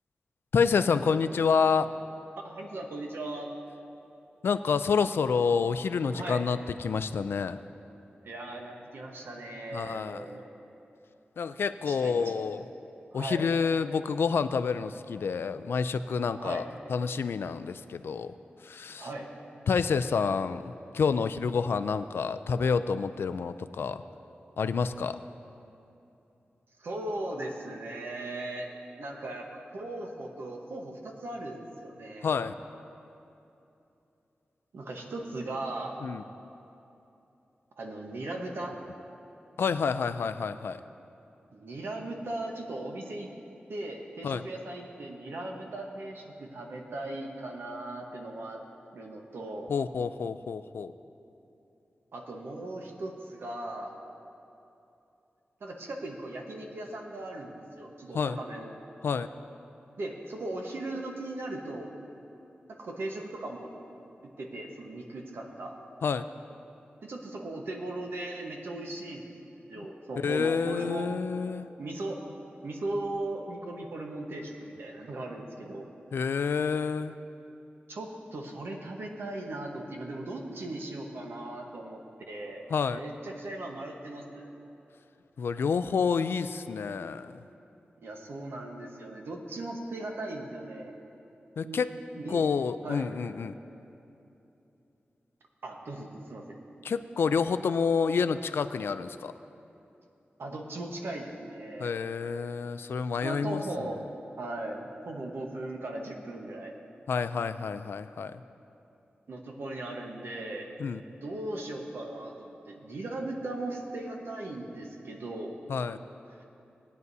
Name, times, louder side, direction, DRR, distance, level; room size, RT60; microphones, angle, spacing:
voice 1, 0.5-1.9 4.4-7.6 9.7-10.2 11.4-12.6 13.1-18.3 18.6-19.1 19.7-24.0 24.6-25.2 32.2-32.5 36.0-36.2 39.6-40.8 44.2-44.4 49.7-50.9 58.1-58.4 59.0-59.3 66.0-66.2 70.2-71.7 76.1-77.2 82.7-83.0 85.4-87.4 91.6-91.9 92.3-93.5 96.8-99.3 101.8-103.9 107.1-108.4 110.8-111.0 115.7-116.0, left 5 dB, 85° left, 12 dB, 0.4 m, -28 dB
voice 2, 2.4-3.5 6.1-6.4 8.2-10.5 11.8-12.5 13.1-13.5 16.4-16.7 18.9-19.3 26.8-28.7 29.0-29.5 29.7-32.3 34.7-36.0 37.7-38.8 41.5-43.3 43.7-48.6 48.9-49.7 52.1-53.9 55.6-58.7 60.0-61.9 62.7-63.7 64.2-65.7 67.0-69.3 69.7-71.1 71.8-72.2 72.6-75.9 77.9-82.0 82.3-82.7 82.9-84.5 88.0-90.9 91.6-92.4 92.8-93.1 95.6-96.6 100.4-102.0 103.2-104.0 104.4-106.8 109.3-110.7 111.2-115.6, right 2 dB, 85° right, 1 dB, 1.2 m, -38 dB
19.0 x 9.4 x 2.7 m, 2.8 s
wide cardioid pair, 90°, 4 cm